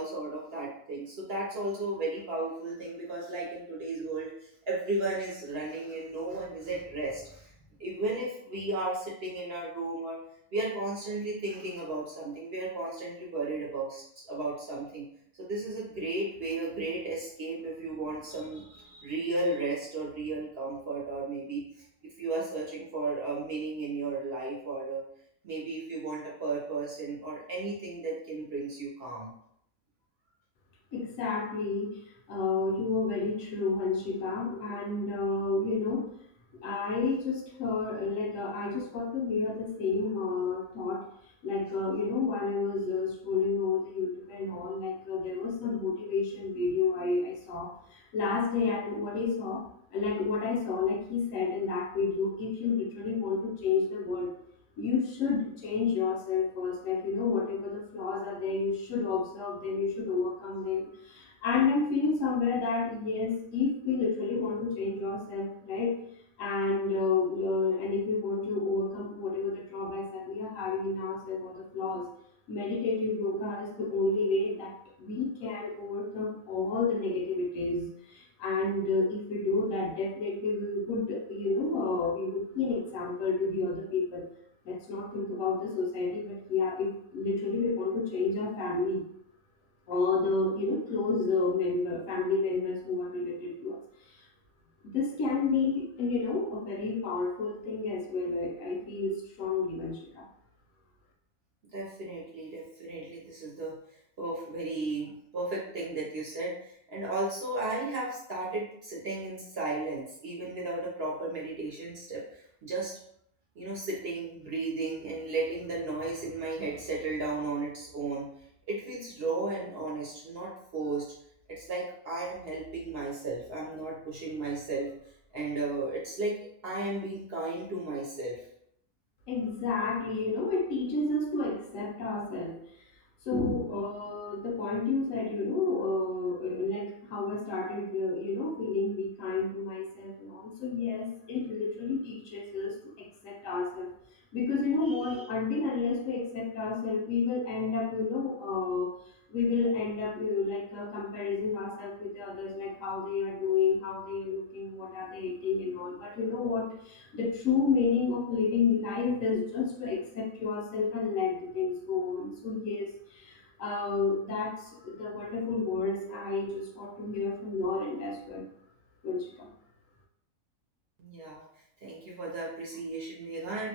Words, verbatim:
sort of that thing. So that's also a very powerful thing, because like in today's world, everyone is running and no one is at rest. Even if we are sitting in our room, or we are constantly thinking about something, we are constantly worried about s- about something. So this is a great way, a great escape if you want some real rest or real comfort, or maybe if you are searching for a meaning in your life, or uh, maybe if you want a purpose in, or anything that can brings you calm. Exactly. Uh, you were very true, Vanshika. And, uh, you know, I just heard, like, uh, I just got to hear the same uh, thought. Like, uh, you know, while I was uh, scrolling over the YouTube and all, like, uh, there was some motivation video I, I saw last day, and what I saw, like, what I saw, like, he said in that video, if you literally want to change the world, you should change yourself first. Like, you know, whatever the flaws are there, you should observe them, you should overcome them. And I feel somewhere that yes, if we literally want to change yourself, right, and uh, uh, and if we want to overcome whatever the drawbacks that we are having in ourselves or the flaws, meditative yoga is the only way that we can overcome all the negativities. And uh, if we do that, definitely we would, you know, uh, we would be an example to the other people. Let's not think about the society, but yeah, if literally we want to change our family or the, you know, close uh, member family members who are related to us, this can be, you know, a very powerful thing as well. i, I feel strongly, Vanshika. Definitely, definitely. This is the perf- very perfect thing that you said. And also, I have started sitting in silence, even without a proper meditation step. Just, you know, sitting, breathing, and letting the noise in my head settle down on its own. It feels raw and honest, not forced. It's like I am helping myself, I'm not pushing myself. And uh, it's like I am being kind to myself. Exactly, you know, it teaches us to accept ourselves. So uh, the point you said, you know, uh, uh, like how I started, uh, you know, feeling be kind to myself and all. So yes, it literally teaches us to accept ourselves, because you know what, until unless we accept ourselves, we will end up, you know, uh, we will end up uh, like uh, comparing ourselves with the others, like how they are doing, how they are looking, what are they eating and all. But you know what, the true meaning of living life is just to accept yourself and let the things go on. So yes, uh, that's the wonderful words I just got to hear from your end as well, Vanshika. Yeah, thank you for the appreciation, Megha.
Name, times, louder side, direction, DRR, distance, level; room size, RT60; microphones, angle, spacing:
voice 1, 0.0-7.5 7.8-10.2 10.5-15.0 15.4-21.6 22.2-25.0 25.4-29.3 101.7-103.8 104.2-113.0 113.6-118.3 118.7-121.0 121.5-124.9 125.3-126.3 126.6-128.4 144.8-145.3 171.0-171.4 171.8-173.7, right 2 dB, 60° right, -4 dB, 0.7 m, -34 dB
voice 2, 30.9-32.0 32.3-36.1 36.6-41.1 41.4-54.4 54.8-66.0 66.4-72.1 72.5-84.3 84.6-89.0 89.9-93.8 94.1-94.2 94.8-100.3 129.3-132.6 133.3-143.9 144.3-149.0 149.3-168.5 169.0-169.5, left 4 dB, 70° left, 0 dB, 0.9 m, -31 dB
2.6 x 2.1 x 2.7 m, 0.71 s
omnidirectional pair, 1.5 m